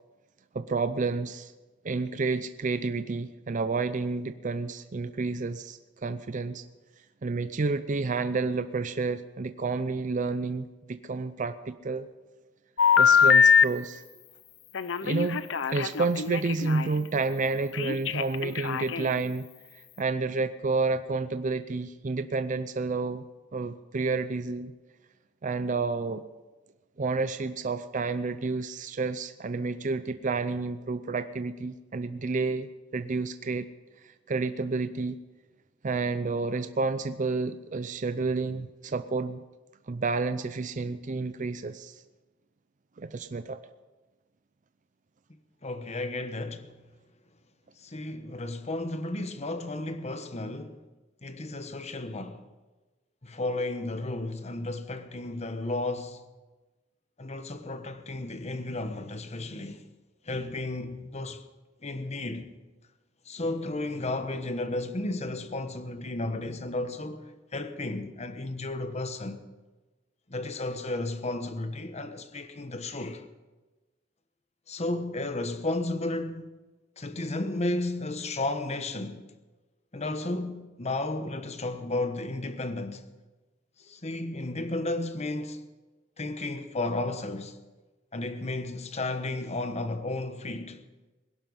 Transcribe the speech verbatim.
uh, problems, encourage creativity, and avoiding depends increases confidence and maturity, handle the pressure, and calmly learning become practical, resilience grows. The number You you have know, dialed has not been responsibilities recognized. improve time Please management, how check and meeting try again. deadline, and record accountability, independence allow uh, priorities, and uh, ownerships of time reduce stress, and maturity planning improve productivity, and delay reduce create creditability, and uh, responsible uh, scheduling support a balance efficiency increases. Yeah, that's my thought. Okay, I get that. See, responsibility is not only personal, it is a social one. Following the rules and respecting the laws and also protecting the environment, especially helping those in need. So, throwing garbage in a dustbin is a responsibility nowadays, and also helping an injured person, that is also a responsibility, and speaking the truth. So, a responsible citizen makes a strong nation. And also, now let us talk about the independence. See, independence means thinking for ourselves, and it means standing on our own feet.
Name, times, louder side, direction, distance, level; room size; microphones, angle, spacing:
voice 1, 0.5-1.5 1.8-6.6 7.2-12.1 13.0-14.0 15.0-15.4 15.7-19.5 19.7-23.2 23.5-24.7 25.4-26.2 27.0-33.7 34.0-35.2 35.8-39.4 39.9-42.0 43.0-43.6, right 3 dB, 40° right, 0.5 m, -30 dB
Telephone, 12.8-13.6 14.7-16.9 17.7-19.2, left 7 dB, 70° left, 0.7 m, -22 dB
voice 2, 45.6-46.7 47.8-50.8 51.2-52.4 53.2-56.2 57.2-59.8 60.2-61.4 61.8-62.5 63.2-69.4 70.3-73.2 74.7-76.5 77.0-79.3 79.9-83.0 83.8-85.6 86.2-87.5 88.1-90.8, left 2 dB, 35° left, 1.1 m, -33 dB
21.0 x 11.5 x 5.5 m
head